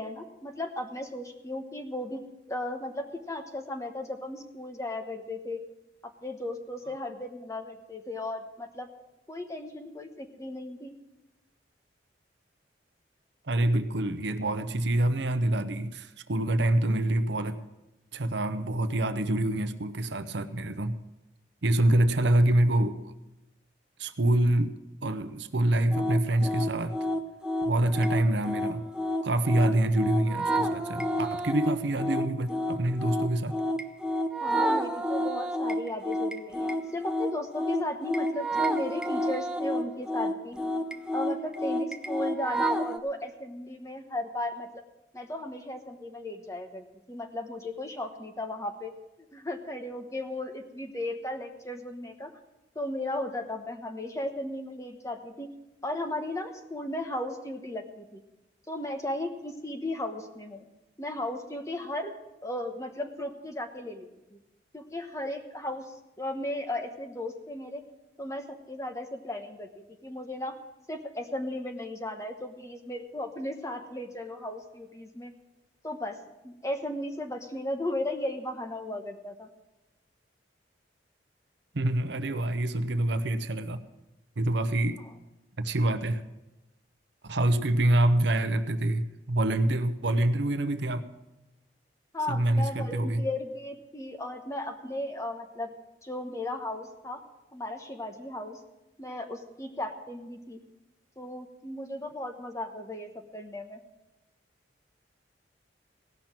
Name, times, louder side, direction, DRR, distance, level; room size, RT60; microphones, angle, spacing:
voice 1, 0.0-2.2 2.5-5.6 6.0-8.9 9.3-10.9 22.2-22.3 34.4-40.6 41.1-44.8 45.1-48.9 49.3-52.3 52.7-55.5 55.8-58.2 58.7-60.6 61.0-62.1 62.4-64.4 64.7-67.8 68.2-70.6 70.9-75.3 75.8-76.2 76.4-79.5 92.1-95.7 96.0-97.2 97.5-98.6 99.0-100.6 101.2-103.8, left 1 dB, 15° left, 5 dB, 1.0 m, -36 dB
voice 2, 13.4-17.6 18.1-20.9 21.6-23.1 24.0-26.9 27.6-28.8 29.2-33.6 81.7-83.8 84.4-85.0 85.6-86.2 87.2-91.1 92.3-93.2, right 1 dB, 70° right, 10 dB, 0.8 m, -26 dB
Octopus Game, 25.9-43.0, equal, 5° right, 0.5 m, -30 dB
17.0 x 6.0 x 8.8 m, 0.99 s
head